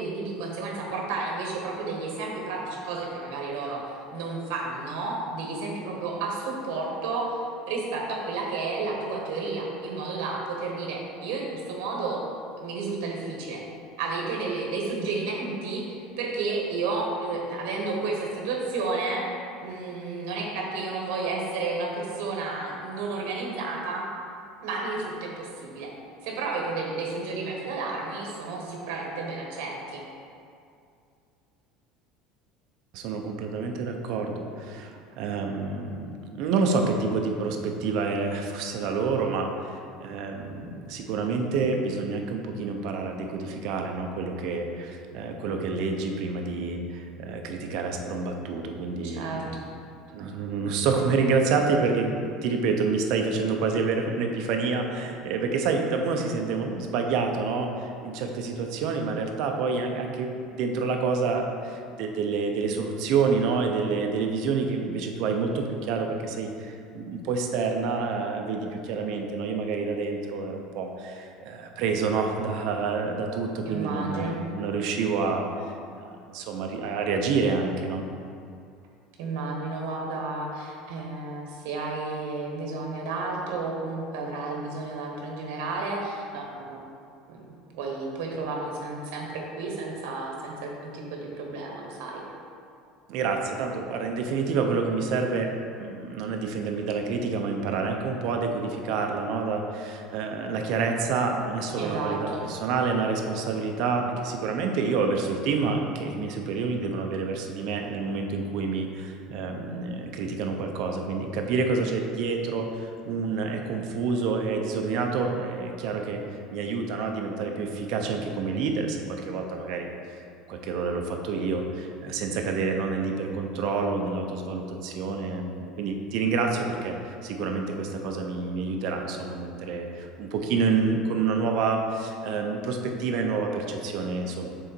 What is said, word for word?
quindi di conseguenza portare invece proprio degli esempi pratici, cose che magari loro non fanno, degli esempi proprio a supporto rispetto a quella che è la tua teoria, in modo da poter dire io in questo modo mi risulta difficile, avete delle, dei suggerimenti, perché io eh, avendo questa situazione mh, non è perché io non voglia essere una persona non organizzata, ma mi risulta impossibile. Se però avete dei, dei suggerimenti da darmi, sono sicuramente ben accetti. Sono completamente d'accordo. Ehm, non lo so che tipo di prospettiva è fosse la loro, ma ehm, sicuramente bisogna anche un pochino imparare a decodificare, no? quello, che, eh, quello che leggi prima di eh, criticare a sprombattuto. Quindi certo. non, non so come ringraziarti, perché ti ripeto, mi stai facendo quasi avere un'epifania, eh, perché sai, qualcuno si sente sbagliato, no? In certe situazioni, ma in realtà poi anche dentro la cosa de- delle, delle soluzioni, no? E delle, delle visioni che invece tu hai molto più chiaro, perché sei un po' esterna, eh, vedi più chiaramente, no? Io magari da dentro ero un po' eh, preso, no? da, da tutto, quindi non, non riuscivo a, insomma, a reagire anche, no? Immagino, guarda, eh, se hai bisogno d'altro o comunque avrai bisogno d'altro in generale, eh, puoi, puoi trovarmi sem- sempre qui senza, senza alcun tipo di problema, lo sai. Grazie, tanto guarda, in definitiva quello che mi serve eh, non è difendermi dalla critica, ma imparare anche un po' a decodificarla, no? Da- eh, la chiarezza non è solo una qualità Esatto, personale, è una responsabilità che sicuramente io ho verso il team, ma che i miei superiori devono avere verso di me nel momento in cui mi ehm, eh, criticano qualcosa. Quindi capire cosa c'è dietro un è confuso e disordinato è chiaro che mi aiuta, no? A diventare più efficace anche come leader, se qualche volta magari qualche errore l'ho fatto io, eh, senza cadere, no, nell'ipercontrollo, nell'autosvalutazione. Quindi ti ringrazio, perché sicuramente questa cosa mi, mi aiuterà, insomma, a mettere un pochino in- con una nuova eh, prospettiva e nuova percezione, insomma.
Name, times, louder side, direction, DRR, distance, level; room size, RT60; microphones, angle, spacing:
voice 1, 0.0-7.4 7.7-12.2 12.6-13.6 14.0-19.2 19.6-24.1 24.6-25.9 26.2-30.0 49.0-49.4 73.6-74.4 79.2-86.8 87.3-87.4 87.7-92.2 101.8-102.4, right 3 dB, 70° right, -1 dB, 1.2 m, -32 dB
voice 2, 32.9-49.4 50.1-75.5 76.0-78.0 93.1-95.5 95.8-116.2 116.5-120.2 120.5-134.5, right 4 dB, 50° right, 3 dB, 0.6 m, -28 dB
6.2 x 3.8 x 4.4 m, 2.4 s
cardioid pair, 175°, 0 cm